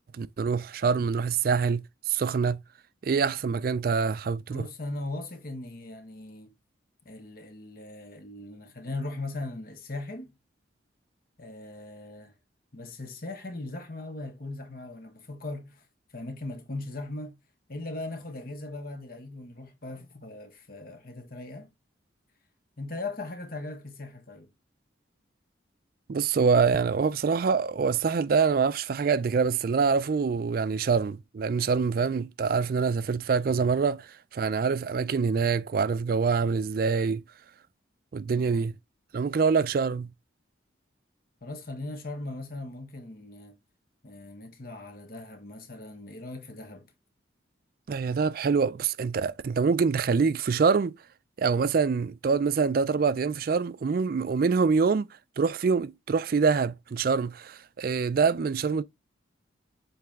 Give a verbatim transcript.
نروح شرم، نروح الساحل، السخنة. ايه احسن مكان انت حابب تروح؟ بص انا واثق ان يعني ال ال ال خلينا نروح مثلا الساحل. آه بس الساحل زحمة أوي، هيكون زحمة أوي. أنا بفكر في أماكن ما تكونش زحمة، إلا بقى ناخد أجازة بقى بعد العيد ونروح بقى في في حتة رايقة. أنت إيه أكتر حاجة بتعجبك في الساحل طيب؟ بص، هو يعني هو بصراحة هو الساحل ده انا ما اعرفش في حاجة قد كده، بس اللي انا اعرفه يعني شرم، لان شرم فاهم انت عارف ان انا سافرت فيها كذا مرة، فانا عارف اماكن هناك وعارف جوها عامل ازاي والدنيا دي. انا ممكن اقول لك شرم. خلاص خلينا شرم مثلا. ممكن آه، آه، نطلع على دهب مثلا. إيه رأيك في دهب؟ لا هي دهب حلوة. بص انت انت ممكن تخليك في شرم، او مثلا تقعد مثلا تلات اربع ايام في شرم، ومم- ومنهم يوم تروح فيهم تروح في دهب من شرم. إيه، دهب من شرم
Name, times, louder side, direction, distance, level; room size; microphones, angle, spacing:
voice 1, 0.1-2.6 3.0-4.6 26.1-37.2 38.1-38.7 39.1-40.1 47.9-50.9 51.4-55.1 55.4-58.8, right 5 dB, 50° right, 0.3 m, -25 dB
voice 2, 4.5-6.5 7.0-10.3 11.4-12.3 12.7-15.9 16.1-17.4 17.7-21.7 22.8-24.5 38.3-38.7 41.4-43.6 44.0-46.9, left 2 dB, 50° left, 1.4 m, -39 dB
8.0 x 3.4 x 3.5 m
head